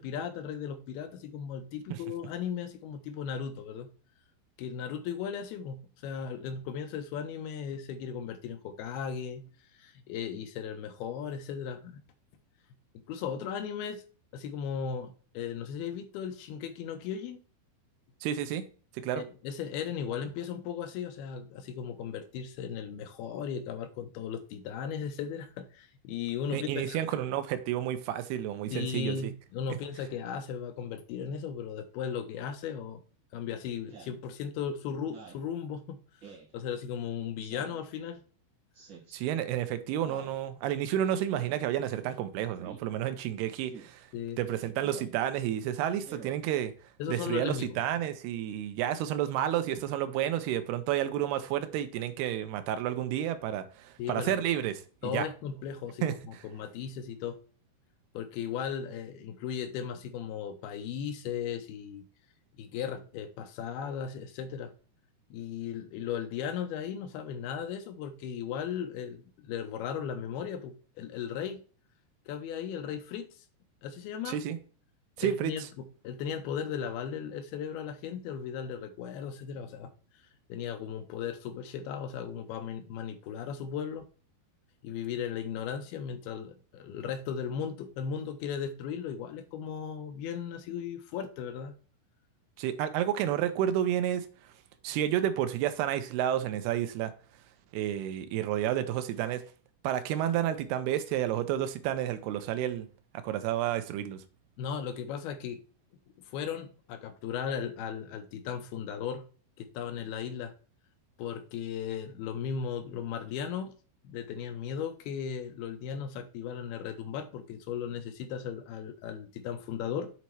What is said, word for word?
pirata, el rey de los piratas, así como el típico anime, así como tipo Naruto, ¿verdad? Que Naruto igual es así, po. O sea, al comienzo de su anime se quiere convertir en Hokage eh, y ser el mejor, etcétera. Incluso otros animes, así como, eh, no sé si habéis visto el Shingeki no Kyojin. Sí, sí, sí, sí, claro. Eh, ese Eren igual empieza un poco así, o sea, así como convertirse en el mejor y acabar con todos los titanes, etcétera. Y uno I- piensa, Inician con un objetivo muy fácil o muy sencillo, sí, sí. uno piensa que ah, se va a convertir en eso, pero después lo que hace o cambia así cien por ciento su, ru- su rumbo, va a ser así como un villano al final. Sí, en, en efectivo, no, no. Al inicio uno no se imagina que vayan a ser tan complejos, ¿no? Por lo menos en Shingeki te Sí. presentan los titanes y dices, ah, listo, tienen que Esos son los destruir a los enemigos. titanes y ya esos son los malos y estos son los buenos y de pronto hay alguno más fuerte y tienen que matarlo algún día para, Sí, para ser pero libres y todo es ya. complejo, así como con matices y todo. Porque igual eh, incluye temas así como países y, y guerras eh, pasadas, etcétera. Y, y los aldeanos de ahí no saben nada de eso porque igual eh, le borraron la memoria, pu. El, el rey que había ahí, el rey Fritz, ¿así se Sí, llamaba? sí. Sí, Él tenía el, Fritz. po- él tenía el poder de lavarle el, el cerebro a la gente, olvidarle recuerdos, etcétera. O sea, tenía como un poder súper chetado, o sea, como para man- manipular a su pueblo y vivir en la ignorancia mientras el, el resto del mundo, el mundo quiere destruirlo. Igual es como bien así fuerte, ¿verdad? Sí, al- algo que no recuerdo bien es si ellos de por sí ya están aislados en esa isla eh, y rodeados de todos los titanes, ¿para qué mandan al titán bestia y a los otros dos titanes, el colosal y el acorazado, a destruirlos? No, lo que pasa es que fueron a capturar al, al, al titán fundador que estaban en la isla, porque los mismos, los marlianos le tenían miedo que los eldianos activaran el retumbar, porque solo necesitas al, al, al titán fundador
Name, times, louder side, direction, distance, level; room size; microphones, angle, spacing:
voice 1, 0.0-3.9 4.6-12.0 12.9-14.0 14.3-17.4 19.2-27.0 28.7-33.0 33.3-36.0 36.5-38.2 44.1-44.4 47.0-47.8 54.0-54.4 55.0-57.4 58.1-62.1 62.6-64.7 65.3-71.6 72.3-73.3 73.8-74.4 75.2-79.9 80.5-84.1 84.8-91.7 104.6-105.6 106.3-109.3 109.6-110.5 111.2-113.7 114.0-120.1, left 7 dB, 80° left, 2.7 m, -36 dB
voice 2, 18.2-18.7 18.9-19.2 26.5-29.3 39.1-44.1 44.4-46.7 47.1-54.8 55.0-55.3 56.0-56.1 74.3-74.6 75.2-75.5 92.6-94.3 94.8-97.1 97.7-99.4 99.8-102.9 103.1-104.2, right 11 dB, 85° right, 2.7 m, -30 dB
Speech synthesizer, 33.9-34.2 35.0-35.4 36.2-36.5 37.4-37.8 38.7-39.2 40.0-40.4 41.3-41.6 42.5-42.8 43.7-43.9 44.8-45.2 46.0-46.4, right 6 dB, 35° right, 2.5 m, -48 dB
8.1 x 4.2 x 4.6 m
omnidirectional pair, 4.6 m